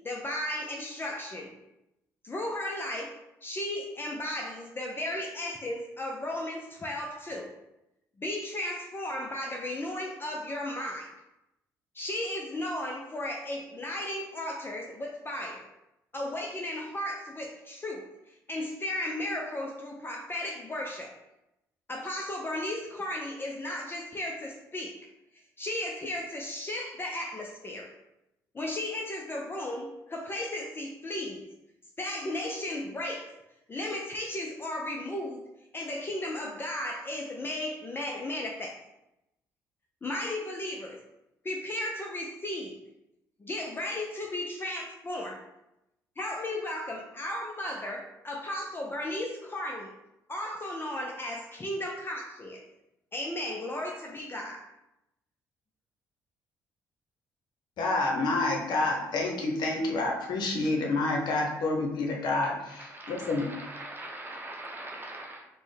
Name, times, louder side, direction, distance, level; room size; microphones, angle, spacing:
voice 1, 0.0-1.6 2.2-7.5 8.2-11.1 11.9-15.7 16.1-21.1 21.9-25.1 25.6-27.9 28.5-31.5 32.0-33.3 33.7-35.4 35.7-38.8 40.0-41.0 41.4-42.8 43.4-45.4 46.2-49.9 50.3-52.6 53.1-54.7, left 1 dB, 25° left, 0.5 m, -35 dB
voice 2, 57.8-63.5, left 2 dB, 65° left, 0.8 m, -28 dB
voice 3, 62.8-65.5, right 1 dB, 25° right, 0.8 m, -41 dB
4.0 x 2.2 x 3.3 m
hypercardioid pair, 55°, 8 cm